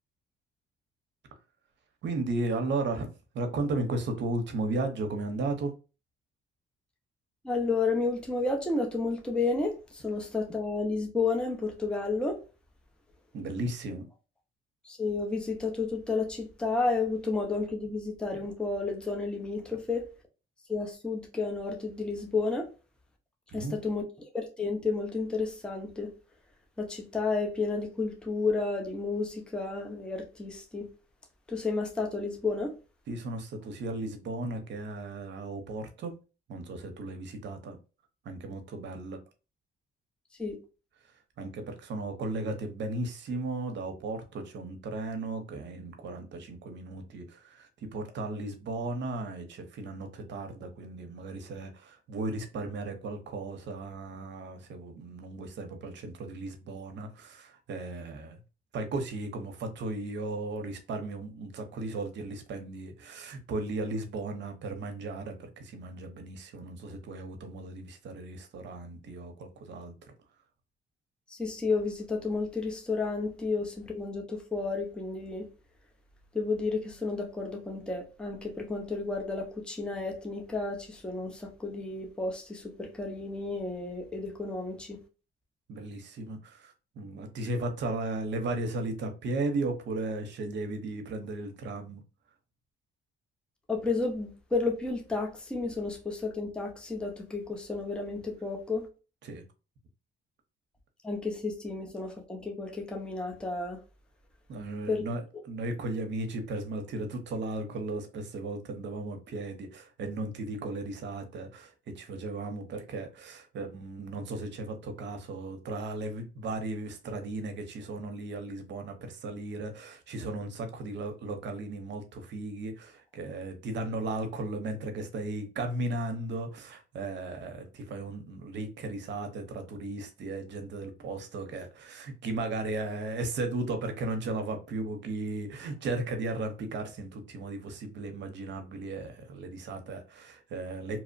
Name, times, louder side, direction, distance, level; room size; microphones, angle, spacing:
voice 1, 2.0-5.7 13.3-14.1 23.5-23.8 33.1-36.1 36.5-37.8 38.2-39.2 41.4-58.4 58.7-70.0 85.7-92.0 99.2-99.4 104.5-141.0, right 2 dB, 65° right, 0.6 m, -35 dB
voice 2, 7.4-12.4 14.8-20.1 20.7-22.7 23.5-26.1 26.8-30.9 31.5-32.8 40.4-40.6 71.3-75.5 76.3-85.0 93.7-98.9 101.0-103.8 104.9-105.0, left 3 dB, 5° left, 0.5 m, -32 dB
2.8 x 2.0 x 2.5 m
cardioid pair, 90°, 20 cm